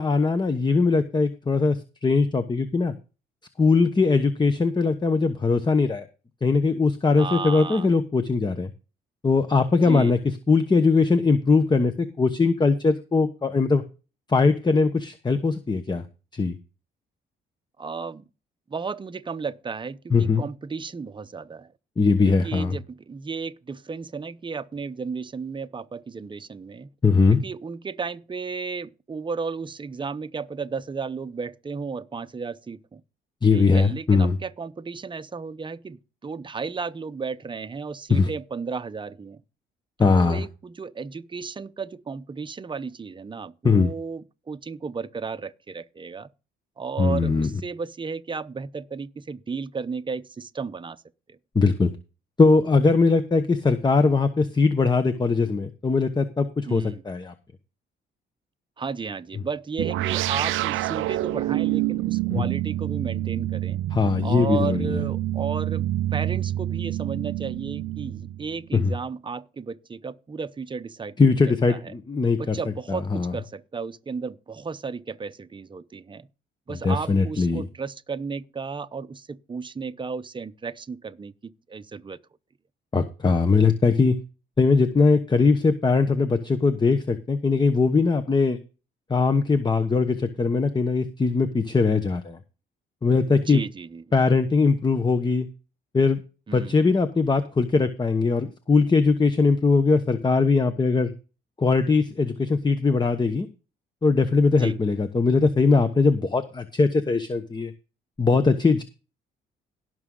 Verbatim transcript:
आना ना ये भी मुझे लगता है एक थोड़ा-सा स्ट्रेंज टॉपिक है, क्योंकि ना स्कूल की एजुकेशन पे लगता है मुझे भरोसा नहीं रहा है। कहीं न कहीं उस कारण से कई बार होता है ना कि लोग कोचिंग जा रहे हैं। तो आपका क्या मानना जी। है कि स्कूल की एजुकेशन इम्प्रूव करने से कोचिंग कल्चर को अ, मतलब फाइट करने में कुछ हेल्प हो सकती है क्या? जी। अ, बहुत मुझे कम लगता है हुँ, क्योंकि हुँ। कंपटीशन बहुत ज़्यादा है। ये भी है, क्योंकि हाँ। जब ये एक डिफरेंस है ना कि अपने जनरेशन में, पापा की जनरेशन में, हुँ, हुँ। क्योंकि उनके टाइम पे ओवरऑल उस एग्ज़ाम में क्या पता दस हज़ार लोग बैठते हों और पाँच हज़ार सीट हों, ये भी ठीक है। है। लेकिन अब हुँ। क्या कंपटीशन ऐसा हो गया है कि दो ढाई लाख लोग बैठ रहे हैं और सीटें पंद्रह हज़ार ही हैं। तो वो हाँ। एक वो जो एजुकेशन का जो कंपटीशन वाली चीज़ है ना, हुँ, वो कोचिंग को बरकरार रखे रखेगा और हुँ। उससे बस ये है कि आप बेहतर तरीके से डील करने का एक सिस्टम बना सकते हो। बिल्कुल। तो अगर मुझे लगता है कि सरकार वहाँ पे सीट बढ़ा दे कॉलेजेस में, तो मुझे लगता है तब कुछ हो हुँ। सकता है यहाँ पे। हाँ जी, हाँ जी। हुँ। बट ये है कि आप सीटें तो बढ़ाएँ लेकिन उस क्वालिटी को भी मेंटेन करें हाँ, ये भी और ज़रूरी है। और पेरेंट्स को भी ये समझना चाहिए कि एक हुँ, हुँ। एग्ज़ाम आपके बच्चे का पूरा फ्यूचर डिसाइड नहीं फ्यूचर करता डिसाइड है। नहीं कर बच्चा सकता, बहुत कुछ कर हाँ। सकता है, उसके अंदर बहुत सारी कैपेसिटीज़ होती हैं। बस आपको डेफ़िनेटली। उसको ट्रस्ट करने का और उससे पूछने का, उससे इंटरेक्शन करने की अ, ज़रूरत होती है। पक्का, मुझे लगता है कि सही में जितना करीब से पेरेंट्स अपने बच्चे को देख सकते हैं, कहीं न कहीं वो भी ना अपने काम के भागदौड़ के चक्कर में ना कहीं न कहीं इस चीज़ में पीछे रह जा रहे हैं। तो मुझे लगता है कि जी, जी, जी, जी। पैरेंटिंग इम्प्रूव होगी, फिर हुँ। बच्चे भी ना अपनी बात खुल के रख पाएँगे और स्कूल की एजुकेशन इम्प्रूव होगी और सरकार भी यहाँ पे अगर क्वालिटी एजुकेशन सीट भी बढ़ा देगी, तो डेफ़िनेटली मुझे जी। हेल्प मिलेगा। तो मुझे लगता है सही में आपने जो बहुत अच्छे-अच्छे सजेशंस दिए, बहुत अच्छी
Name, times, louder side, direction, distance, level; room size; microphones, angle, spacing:
voice 1, 0.0-2.9 3.6-6.1 6.4-8.7 9.2-10.2 10.5-13.8 14.3-16.0 16.3-16.6 20.1-20.4 22.0-22.8 27.0-27.4 33.4-34.4 38.1-38.3 40.0-40.4 43.6-43.9 47.0-47.5 51.5-51.9 52.4-57.3 62.3-62.4 63.9-65.0 68.7-68.9 71.2-72.6 72.9-73.3 76.8-77.7 82.9-84.2 84.6-88.6 89.1-92.4 93.0-93.6 94.1-95.5 95.9-96.2 96.5-101.1 101.6-103.5 104.0-107.7 108.2-108.8, left 4 dB, 20° left, 1.0 m, -21 dB
voice 2, 7.2-7.9 9.8-10.1 17.8-18.2 18.7-21.7 22.3-26.9 27.3-33.0 33.5-39.4 40.0-46.3 46.8-51.0 51.3-51.4 56.7-57.0 58.8-63.8 64.2-71.4 71.7-71.9 72.4-76.3 76.7-82.2 93.3-94.0 96.5-96.8 104.6-104.8, right 5 dB, 25° right, 0.8 m, -34 dB
sound 1, 59.8-68.6, right 15 dB, 80° right, 0.5 m, -27 dB
17.0 x 6.3 x 3.8 m
cardioid pair, 90°, 20 cm